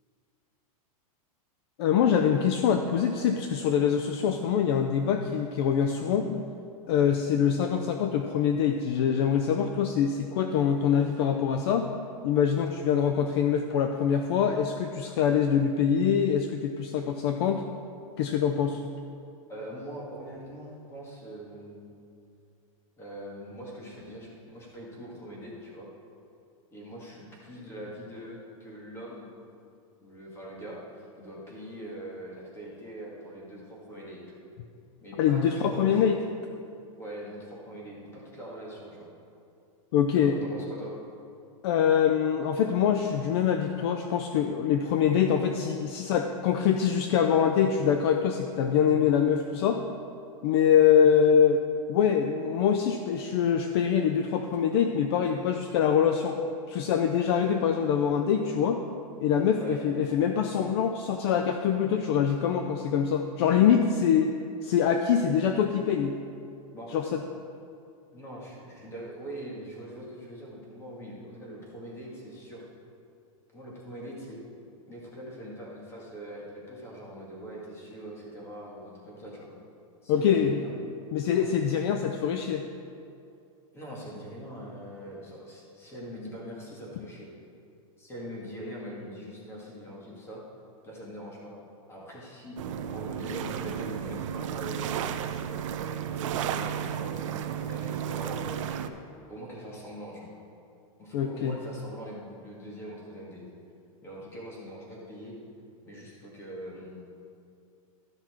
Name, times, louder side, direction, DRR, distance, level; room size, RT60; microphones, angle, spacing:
voice 1, 1.8-6.4 6.9-11.9 12.2-17.6 18.2-18.8 35.2-36.2 39.9-40.4 41.6-49.8 50.4-51.6 51.9-56.4 56.7-58.8 59.2-64.3 64.6-66.1 66.9-67.2 80.1-80.6 81.1-82.6 101.1-101.6, left 8 dB, 45° left, 6 dB, 0.5 m, -24 dB
voice 2, 19.5-21.8 23.0-25.9 26.7-29.3 30.0-34.2 35.0-36.1 37.0-39.1 40.1-40.9 59.6-59.8 66.7-67.0 68.1-72.7 73.5-74.4 74.9-79.5 80.0-80.7 81.4-81.5 83.7-87.3 88.0-90.4 90.8-91.5 91.9-92.6 92.9-94.9 95.4-100.3 101.0-103.4 104.0-105.3 105.9-107.1, right 1 dB, 15° left, -4 dB, 2.0 m, -42 dB
sound 1, 92.6-98.9, right 9 dB, 60° right, 0.6 m, -33 dB
13.0 x 5.9 x 4.5 m, 2.5 s
supercardioid pair, 160°, 18 cm